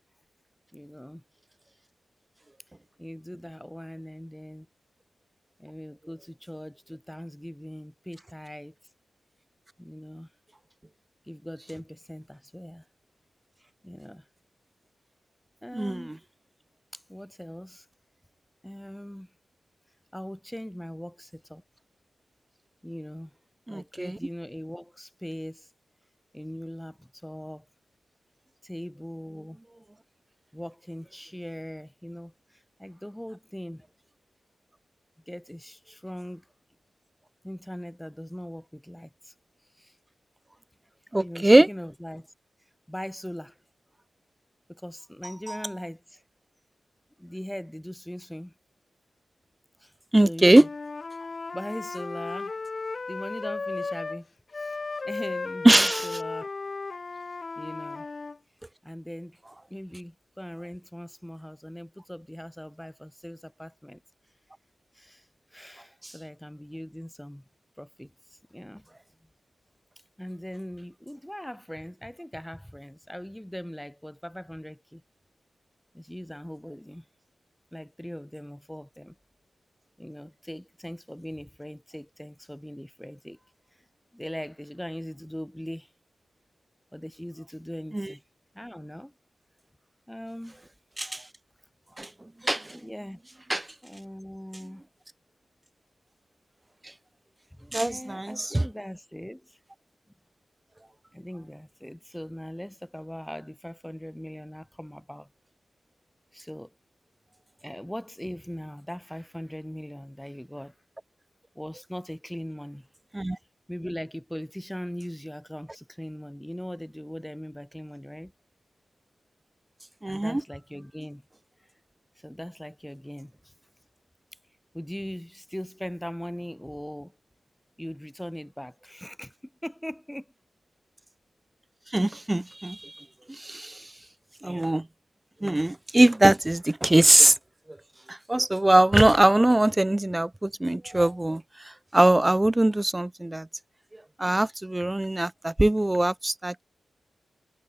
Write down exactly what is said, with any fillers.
You know, you do that one, and then and we go to church, do Thanksgiving, pay tithes, you know, give God ten percent as well, you know. Um, Mm. what else? Um, I will change my work setup, you know, like get, Okay. you know, a workspace, a new laptop, table, working chair, you know, like the whole thing. Get a strong internet that does not work with lights. You know, Okay. speaking of lights, buy solar because Nigerian lights, the head they do swing swing. So you Okay. know, buy solar. The money don't finish, Abby, and buy solar. You know, and then maybe go and rent one small house, and then put up the house I'll buy for sales apartment, so that I can be yielding some profits. You know, and then you- do I have friends? I think I have friends. I will give them like what five five hundred k. Let's use and whole body, like three of them or four of them. You know, take thanks for being a friend. Take thanks for being a friend. Take. They like they should go and use it to do play, or they should use it to do anything. I don't know. Um, yeah. Um, That's yeah. I nice. think that's it. I think that's it. So now let's talk about how the five hundred million now come about. So, uh, what if now that five hundred million that you got was not a clean money? Maybe like a politician use your account to clean money. You know what they do? What I mean by clean money, right? And Mm-hmm. that's like your gain. So that's like your gain. Would you still spend that money, or you'd return it back? Yeah. Um, hmm. If that is the case, first of all, I will not. I will not want anything that will put me in trouble. I will- I wouldn't do something that I have to be running after. People will have to start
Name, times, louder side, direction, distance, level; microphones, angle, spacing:
voice 1, 0.7-1.2 3.0-4.7 5.6-8.7 9.8-10.3 11.3-12.8 13.8-14.2 15.6-16.2 16.9-17.9 18.6-19.3 20.1-21.6 22.8-23.3 23.7-25.7 26.3-27.7 28.6-29.6 30.5-33.8 35.3-36.5 37.4-39.3 39.8-40.0 41.2-42.3 42.9-43.6 44.7-46.2 47.2-48.5 49.8-49.9 50.2-50.7 51.5-52.6 53.1-54.3 54.6-54.8 55.0-56.5 57.6-58.1 58.8-59.4 59.7-64.0 64.9-65.3 65.5-67.4 67.8-68.9 70.2-75.0 75.9-77.0 77.7-79.2 80.0-83.4 84.1-85.9 86.9-88.2 88.5-89.1 90.1-90.6 92.7-93.2 93.8-94.8 97.5-99.6 101.1-105.3 106.3-106.7 107.6-110.7 111.5-112.9 113.7-118.3 120.1-121.2 122.2-123.5 124.7-127.2 127.8-130.3, equal, 5° left, 2.4 m, -40 dB
voice 2, 15.7-16.2 23.7-24.2 41.1-41.7 45.5-45.6 50.1-50.7 55.6-56.1 66.0-66.1 87.9-88.1 91.0-91.2 92.0-92.1 92.4-92.8 93.5-93.7 97.7-98.6 113.1-113.4 120.0-120.4 131.9-133.9 134.4-134.9 135.4-137.4 138.1-141.4 141.9-143.5 144.2-146.6, right 1 dB, 15° right, 0.7 m, -21 dB
Wind instrument woodwind instrument, 50.5-54.2 54.5-58.4, left 3 dB, 40° left, 1.4 m, -35 dB
wide cardioid pair, 110°, 0 cm